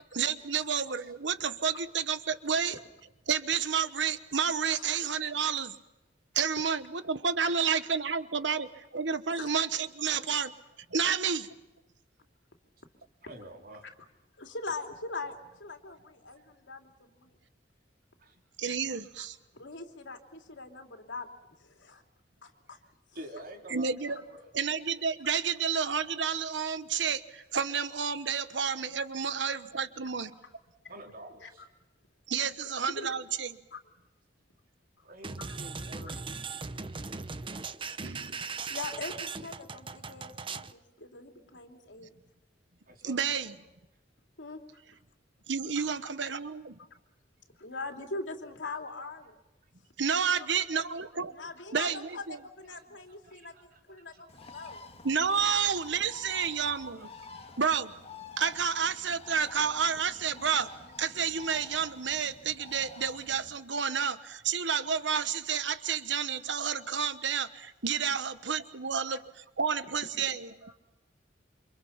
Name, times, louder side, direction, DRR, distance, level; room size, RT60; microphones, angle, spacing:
voice 1, 0.1-2.8 3.3-5.8 6.3-10.5 10.9-11.5 18.6-19.4 23.7-24.2 24.5-30.3 32.3-33.6 38.0-38.4 43.0-43.5 45.5-46.7 50.0-51.3 51.7-52.4 55.0-57.1 57.6-57.9 58.4-60.7 61.0-70.7, right 6 dB, 75° right, 12 dB, 1.2 m, -30 dB
voice 2, 13.3-13.9 16.4-16.5 18.2-18.3 23.1-24.5 30.9-31.7 35.0-36.4 42.9-43.5 52.8-54.6 56.6-56.7 57.0-57.5, right 1 dB, 55° right, 2 dB, 4.2 m, -49 dB
voice 3, 14.4-17.3 19.5-21.3 21.6-22.0 22.4-22.8 31.4-31.5 32.9-33.1 33.7-33.8 35.4-35.6 38.7-42.1 44.4-44.6 47.6-49.3 50.1-50.4 50.7-50.8 51.3-52.2 52.6-53.5 53.9-54.8 69.1-69.2, left 3 dB, 80° left, 4 dB, 3.2 m, -41 dB
sound 1, 35.2-40.7, right 4 dB, 30° right, 0.8 m, -39 dB
Bird, 54.3-63.6, left 4 dB, 35° left, 1.8 m, -48 dB
29.0 x 26.0 x 5.9 m, 0.98 s
head